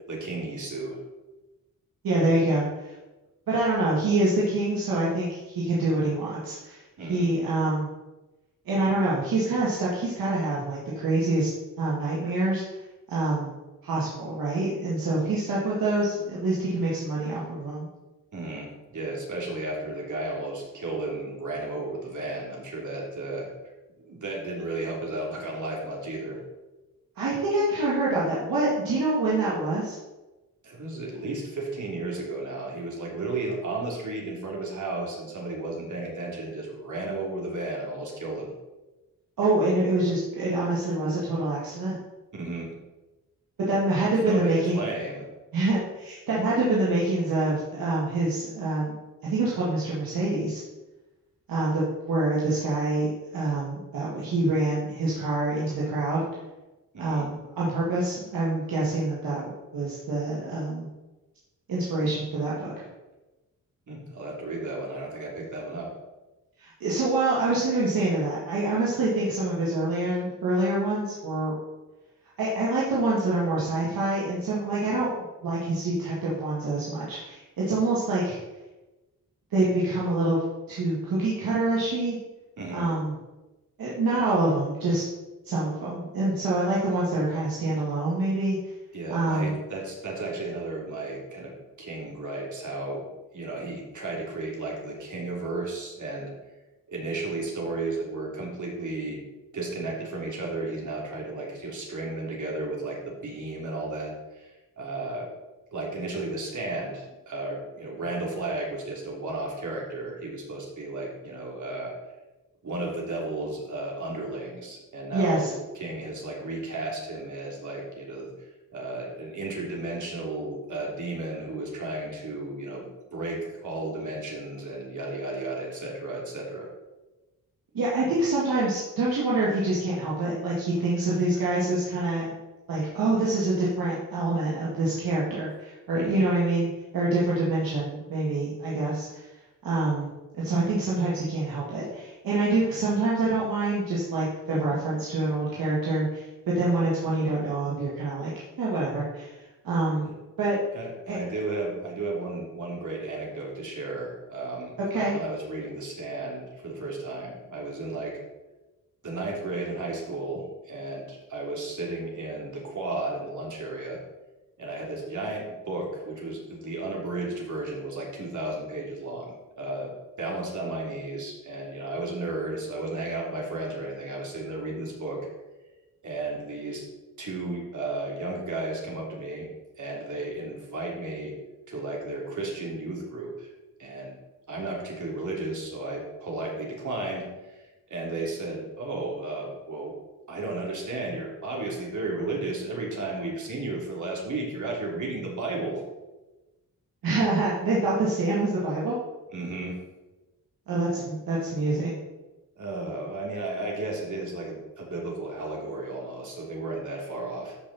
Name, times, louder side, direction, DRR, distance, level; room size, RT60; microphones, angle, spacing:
voice 1, 0.1-1.0 7.0-7.3 18.3-23.5 24.0-26.4 30.6-38.5 42.3-42.7 44.2-45.3 56.9-57.3 63.9-65.9 82.6-82.9 88.9-93.1 93.3-96.3 96.9-99.2 99.5-105.3 105.7-111.9 112.6-126.7 135.9-136.3 150.0-150.1 150.7-158.2 159.0-164.0 164.6-175.3 176.0-176.8 177.2-179.5 179.8-181.3 181.7-183.5 183.8-184.2 184.5-189.9 190.3-195.8 199.3-199.8 202.6-207.6, right 2 dB, 60° right, -2 dB, 3.4 m, -33 dB
voice 2, 2.0-2.9 3.5-6.8 7.1-7.9 8.7-11.5 11.8-12.8 13.1-13.5 13.8-17.9 27.2-30.0 39.4-42.0 43.7-44.8 45.5-49.0 49.2-50.6 51.5-56.3 57.0-59.4 59.7-60.9 61.7-62.9 66.6-71.6 72.4-75.1 75.4-78.4 79.5-80.4 80.7-82.2 82.7-83.1 83.8-85.1 85.4-88.6 89.1-89.5 115.1-115.4 127.7-132.3 132.7-136.7 136.9-139.2 139.6-140.1 140.4-148.3 148.6-149.3 149.6-150.1 150.4-150.6 151.1-151.2 154.9-155.1 197.0-199.0 200.7-202.0, right 2 dB, 85° right, -6 dB, 2.2 m, -26 dB
13.0 x 5.5 x 4.2 m, 1.1 s
cardioid pair, 70°, 34 cm